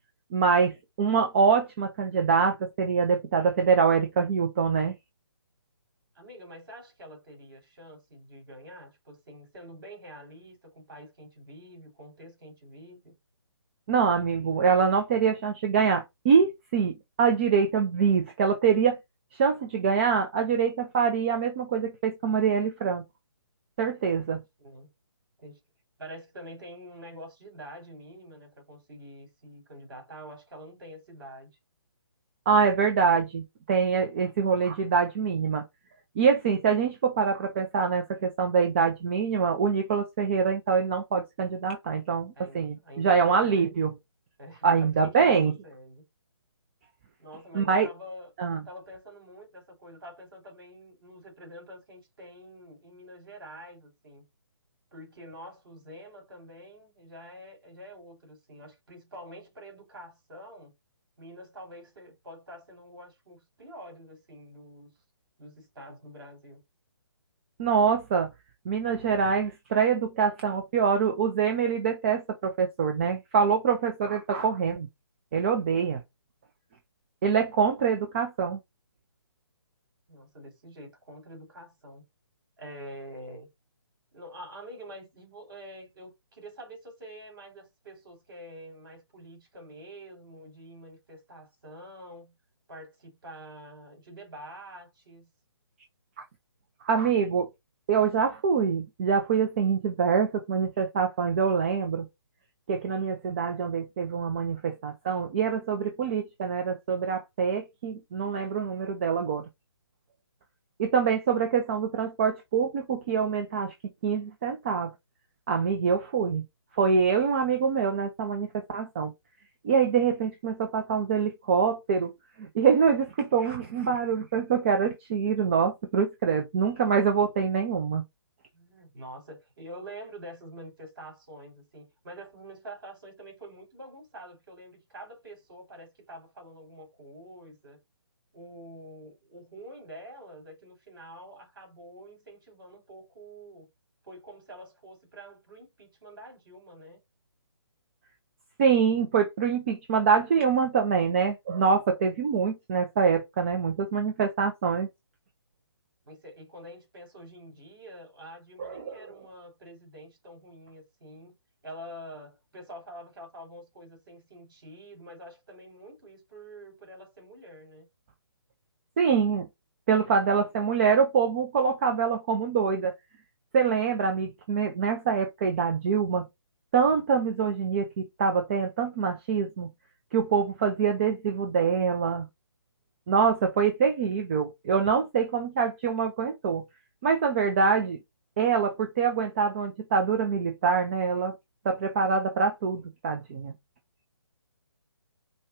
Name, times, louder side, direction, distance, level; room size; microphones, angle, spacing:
voice 1, 0.3-4.9 13.9-19.0 19.3-23.0 23.8-24.4 32.5-35.6 36.2-43.9 44.6-45.5 47.5-47.9 48.4-48.6 67.6-68.3 68.7-74.9 75.3-76.0 77.2-78.6 96.8-97.5 97.9-102.1 102.7-109.5 110.8-113.7 114.0-114.9 115.5-116.4 116.8-119.1 119.6-122.1 122.4-128.0 148.6-154.9 158.6-158.9 169.0-169.5 169.9-172.9 173.5-176.3 176.7-179.7 180.1-182.3 183.1-186.6 187.0-188.0 188.4-191.4 191.6-193.5, right 6 dB, 25° right, 0.5 m, -25 dB
voice 2, 6.2-13.1 24.3-24.9 25.4-25.6 26.0-31.5 42.3-43.7 44.4-46.0 47.2-48.3 48.6-54.2 54.9-60.7 61.2-64.9 65.4-66.6 80.1-82.0 82.6-83.5 84.1-92.3 92.7-95.3 128.5-137.8 138.3-143.7 144.0-147.0 156.0-161.3 161.6-167.9, equal, 50° right, 3.5 m, -46 dB
5.3 x 2.3 x 4.3 m
figure-of-eight pair, 140°, 14 cm